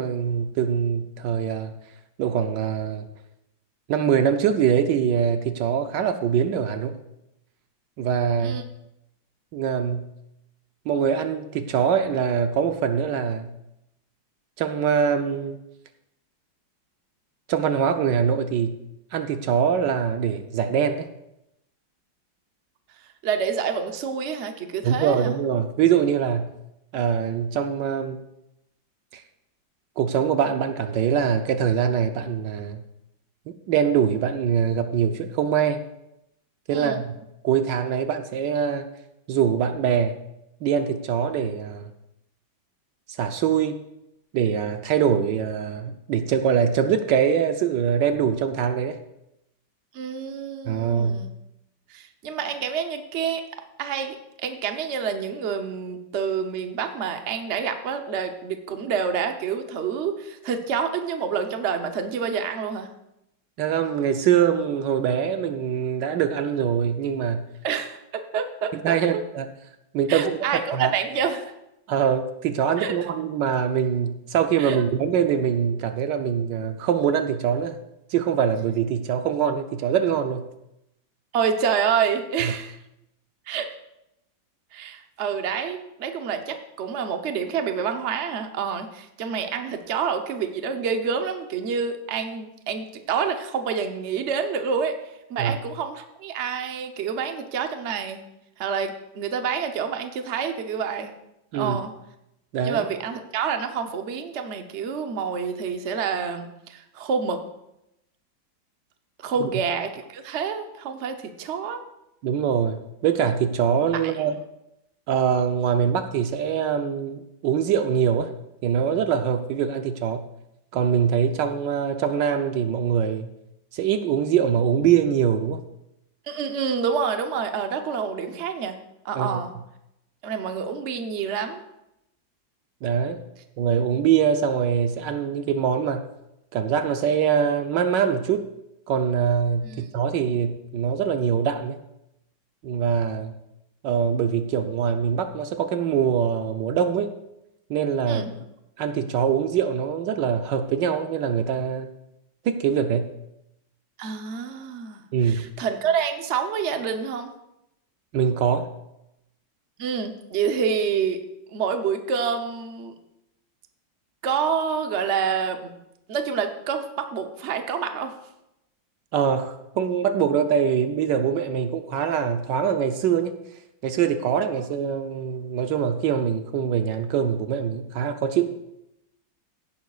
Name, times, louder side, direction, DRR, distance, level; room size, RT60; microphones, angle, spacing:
voice 1, 0.0-1.7 2.2-3.1 3.9-7.0 8.0-8.6 9.5-10.1 10.9-13.5 14.6-15.6 17.5-18.8 19.1-21.1 24.8-26.5 26.9-28.2 29.1-29.2 30.0-32.8 33.7-35.9 36.7-37.2 37.4-38.9 39.3-40.2 40.6-41.9 43.2-43.8 44.3-49.0 50.7-51.2 63.6-67.5 68.8-69.5 69.9-70.9 71.9-77.8 78.1-80.5 82.4-82.5 95.4-95.6 101.5-101.8 102.5-102.9 109.4-109.5 112.2-114.4 115.1-118.3 118.6-120.3 120.7-123.3 123.7-125.6 129.1-129.4 132.8-133.2 133.6-136.1 136.5-138.5 138.9-141.8 142.6-143.3 143.8-147.1 147.7-148.3 148.8-151.9 152.4-153.1 155.1-155.5 158.1-158.7 169.1-173.4 173.8-178.5, right 8 dB, 75° right, 8 dB, 1.3 m, -23 dB
voice 2, 23.2-25.3 36.7-37.0 49.9-51.3 51.9-53.4 53.8-54.2 54.4-62.9 67.6-69.0 70.1-71.5 72.8-72.9 74.6-74.8 81.3-82.8 83.5-83.8 84.7-95.0 95.3-98.2 98.6-101.1 101.5-101.9 102.6-107.4 109.2-111.8 126.3-128.8 129.0-129.5 130.2-131.6 139.6-139.8 148.1-148.3 154.0-157.3 159.8-161.2 161.5-162.9 164.2-165.7 166.1-168.1, right 6 dB, 50° right, 6 dB, 0.9 m, -27 dB
16.0 x 11.0 x 2.4 m, 0.86 s
omnidirectional pair, 2.1 m